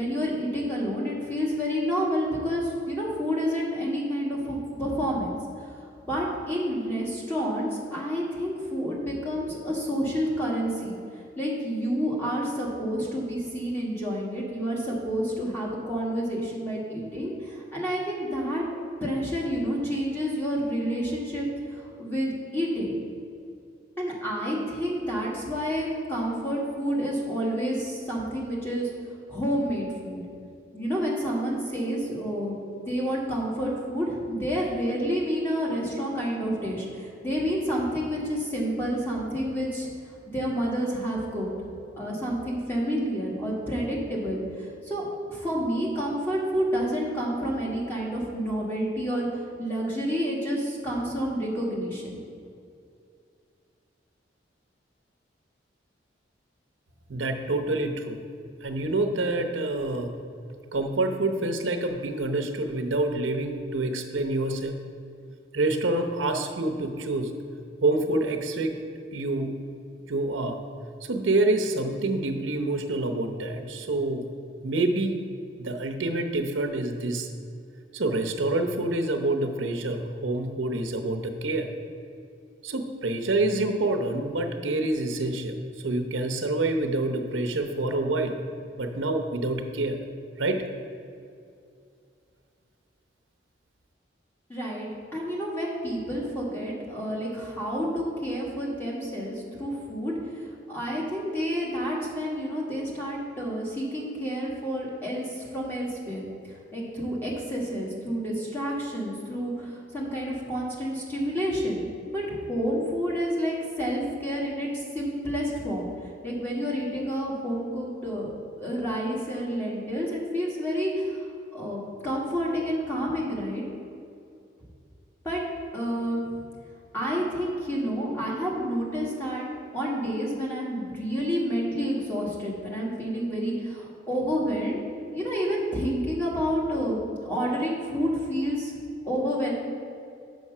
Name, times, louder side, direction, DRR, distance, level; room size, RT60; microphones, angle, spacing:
voice 1, 0.0-5.3 6.0-11.0 11.4-18.6 19.0-23.0 24.0-28.9 29.3-30.2 30.7-39.9 40.3-41.5 41.9-52.2 94.5-106.3 106.7-115.9 116.2-118.3 118.6-123.6 125.2-125.4 125.7-126.2 126.9-129.5 129.7-134.8 135.1-138.7 139.0-139.5, equal, 10° left, -5 dB, 1.6 m, -29 dB
voice 2, 57.1-58.2 58.6-60.1 60.7-64.8 65.5-67.3 67.8-68.7 69.1-69.5 70.1-70.6 71.0-74.3 74.6-75.2 75.6-77.3 77.9-81.7 82.6-88.3 88.8-90.0 90.4-90.6, right 2 dB, 85° right, 5 dB, 0.8 m, -27 dB
7.9 x 5.9 x 5.5 m, 2.4 s
head